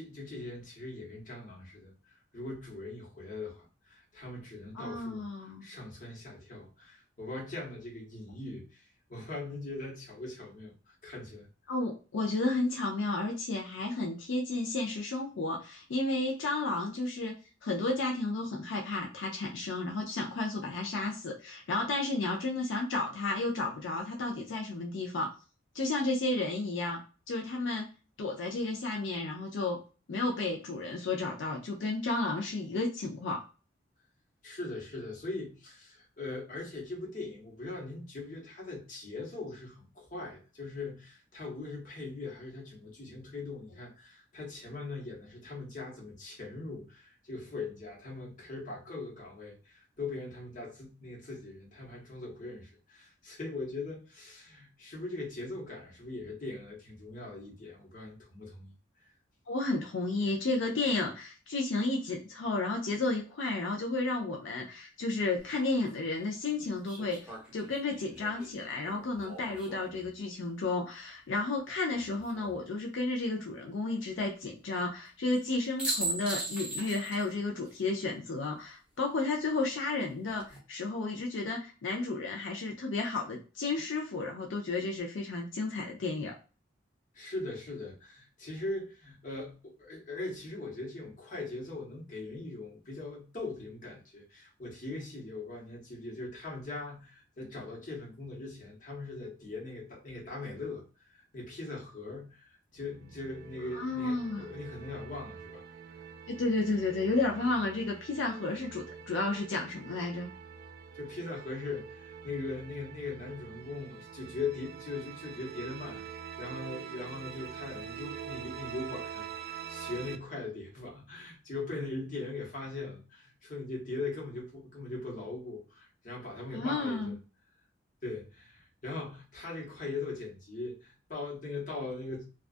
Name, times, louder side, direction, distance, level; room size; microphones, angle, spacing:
voice 1, 0.0-11.5 34.4-58.7 87.1-105.6 110.9-116.1 116.4-127.2 128.0-132.2, left 3 dB, 45° left, 1.0 m, -41 dB
voice 2, 4.7-5.7 11.7-17.3 17.6-25.3 25.7-27.0 27.3-27.8 28.2-29.8 30.1-33.4 59.5-86.3 103.6-104.5 106.3-110.3 126.5-127.2, left 3 dB, 80° left, 0.5 m, -32 dB
sound 1, 65.4-65.5 66.9-70.1 71.9-72.6 75.3-75.5 75.8-77.3 77.7-77.8 80.1-80.6, right 2 dB, 5° right, 0.7 m, -39 dB
sound 2, 102.8-120.2, right 8 dB, 55° right, 0.3 m, -45 dB
2.3 x 2.3 x 2.4 m
head